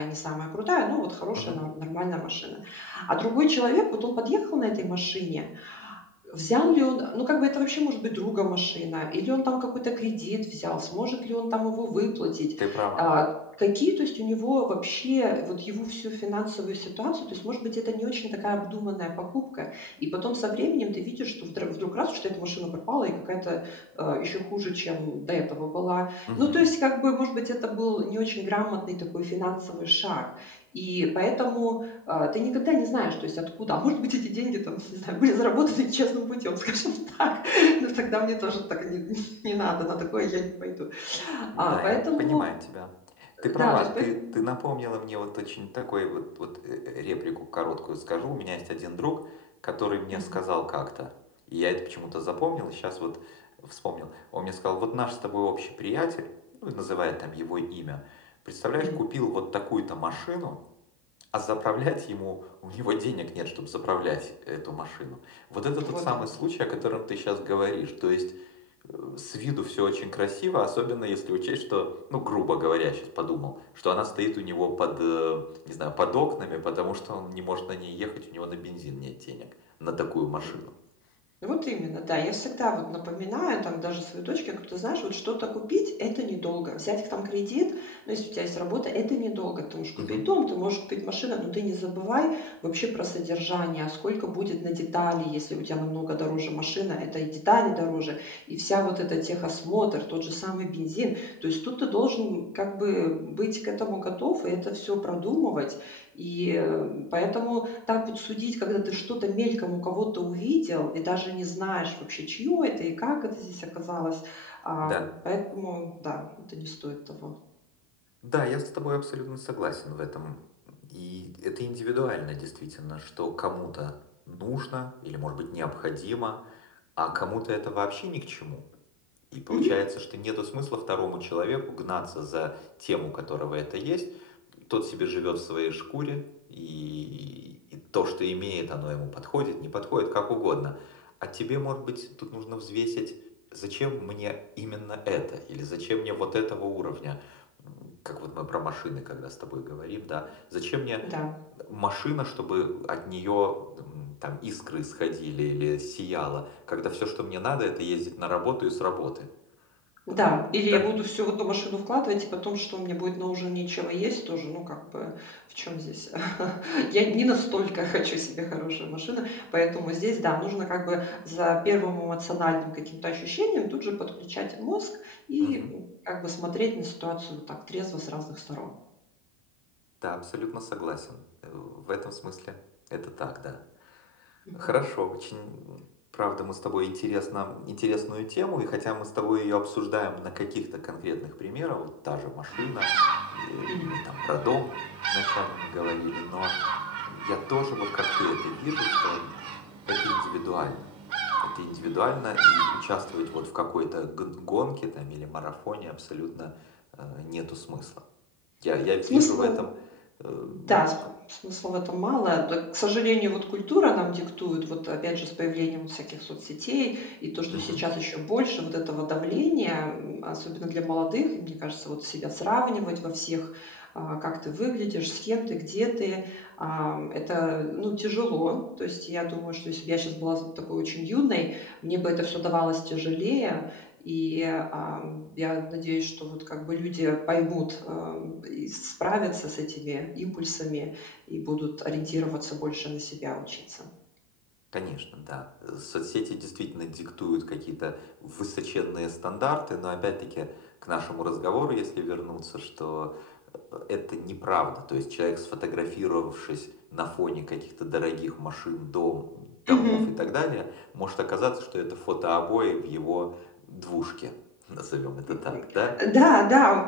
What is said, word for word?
не самая крутая, но вот хорошая, Мгм. но нормальная машина. А другой человек, вот он подъехал на этой машине, взял ли он, ну, как бы это вообще может быть друга машина, или он там какой-то кредит взял, сможет ли он там его выплатить, Ты права. а, какие, то есть у него вообще, вот его всю финансовую ситуацию, то есть, может быть, это не очень такая обдуманная покупка, и потом со временем ты видишь, что вдр- вдруг раз, что эта машина пропала, и какая-то а, еще хуже, чем до этого была. Ну, то Мгм. есть, как бы, может быть, это был не очень грамотный такой финансовый шаг. И поэтому а, ты никогда не знаешь, то есть откуда. А может быть, эти деньги там, не знаю, были заработаны честным путем, скажем так. Ну, тогда мне тоже так не, не надо, на такое я не пойду. А, Да, я поэтому, понимаю тебя. Ты да, то права, есть, ты, ты поэтому, напомнила мне вот очень такой вот, вот э, э, реплику короткую скажу. У меня есть один друг, который мне мгм, сказал как-то, и я это почему-то запомнил, сейчас вот вспомнил. Он мне сказал, вот наш с тобой общий приятель, ну, и называет там его имя, представляешь, мгм, купил вот такую-то машину, а заправлять ему, у него денег нет, чтобы заправлять эту машину. Вот это тот вот да. самый случай, о котором ты сейчас говоришь. То есть э, с виду все очень красиво, особенно если учесть, что, ну, грубо говоря, сейчас подумал, что она стоит у него под, э, не знаю, под окнами, потому что он не может на ней ехать, у него на бензин нет денег, на такую машину. Вот именно, да. Я всегда вот напоминаю, там даже своей дочке, как ты знаешь, вот что-то купить — это недолго. Взять там кредит, ну, если у тебя есть работа, это недолго. Ты можешь купить Мгм. дом, ты можешь купить машину, но ты не забывай вообще про содержание, сколько будет на детали, если у тебя намного дороже машина, это и детали дороже, и вся вот эта техосмотр, тот же самый бензин. То есть тут ты должен как бы быть к этому готов и это все продумывать. И э, поэтому так вот судить, когда ты что-то мельком у кого-то увидел и даже не знаешь вообще, чье это и как это здесь оказалось. А, Да. поэтому, да, это не стоит того. Да, я с тобой абсолютно согласен в этом. И это индивидуально действительно, что кому-то нужно или, может быть, необходимо, а кому-то это вообще ни к чему. И Мгм. получается, что нету смысла второму человеку гнаться за тем, у которого это есть. Тот себе живет в своей шкуре, и, и то, что имеет, оно ему подходит, не подходит, как угодно. А тебе, может быть, тут нужно взвесить, зачем мне именно это, или зачем мне вот этого уровня. М, Как вот мы про машины, когда с тобой говорим, да, зачем мне Да. машина, чтобы от нее там искры исходили или сияло, когда все, что мне надо, это ездить на работу и с работы. Да, или я Да? буду все в эту машину вкладывать, и потом, что мне будет на ужин нечего есть, тоже, ну, как бы, в чем здесь? Я не настолько хочу себе хорошую машину, поэтому здесь, да, нужно как бы за первым эмоциональным каким-то ощущением тут же подключать мозг и, Мгм. м, как бы смотреть на ситуацию вот так трезво с разных сторон. Да, абсолютно согласен. Э, В этом смысле это так, да. Мгм. Хорошо, очень, правда, мы с тобой интересно, интересную тему, и хотя мы с тобой ее обсуждаем на каких-то конкретных примерах, вот та же машина, и Мгм. мы там про дом вначале мы говорили, но я тоже вот как ты это вижу, что это индивидуально. Это индивидуально, и участвовать вот в какой-то г- гонке там или марафоне абсолютно э, нету смысла. Я, я вижу в Смысла этом, э, Да, с смысла в этом мало. Да, к сожалению, вот культура нам диктует, вот опять же с появлением вот всяких соцсетей и то, что мгм, сейчас еще больше вот этого давления, м, особенно для молодых, и мне кажется, вот себя сравнивать во всех, а, как ты выглядишь, с кем ты, где ты, ам, это, ну, тяжело. То есть я думаю, что если бы я сейчас была з такой очень юной, мне бы это все давалось тяжелее. И, ам, я надеюсь, что вот как бы люди поймут, ам, и справятся с этими импульсами и будут ориентироваться больше на себя, учиться. конечно, да. Э, Соцсети действительно диктуют какие-то высоченные стандарты, но опять-таки к нашему разговору, если вернуться, что э, это неправда. То есть человек, сфотографировавшись на фоне каких-то дорогих машин, дом, домов Мгм. и так далее, может оказаться, что это фотообои в его двушке, назовем это так, да? Да, да,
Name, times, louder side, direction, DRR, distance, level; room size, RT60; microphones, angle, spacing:
voice 1, 0.0-6.0 6.2-13.2 13.6-28.8 29.1-42.5 43.4-43.7 44.2-44.4 50.1-50.3 58.8-59.0 65.8-66.0 81.4-117.3 129.5-129.7 151.1-151.3 160.1-173.9 174.3-178.7 184.5-184.7 193.7-193.9 209.1-209.6 210.5-210.9 211.3-230.4 230.7-243.9 259.7-260.0 265.5-266.8, left 2 dB, 15° left, -1 dB, 0.9 m, -28 dB
voice 2, 12.6-13.1 26.3-26.6 41.5-42.9 43.2-51.1 51.5-56.3 56.6-60.6 61.3-68.5 68.9-73.5 73.8-79.5 79.8-80.7 90.0-90.2 114.8-115.0 118.2-120.4 120.9-123.9 124.3-126.7 127.0-128.6 129.3-134.3 134.7-137.6 137.9-143.0 143.5-151.1 151.7-159.3 160.7-160.8 175.4-175.7 180.0-182.4 182.9-183.6 183.9-184.0 184.5-185.8 186.1-193.2 193.4-196.8 197.1-199.3 199.9-200.9 201.5-206.7 207.0-207.9 208.6-209.7 210.2-210.7 217.5-217.8 244.7-253.4 253.7-264.3 264.7-265.9, left 6 dB, 60° left, 7 dB, 0.5 m, -31 dB
Bird vocalization bird call bird song, 192.5-203.5, right 6 dB, 45° right, 0.4 m, -29 dB
6.6 x 2.3 x 2.6 m, 0.82 s
figure-of-eight pair, 80°, 13 cm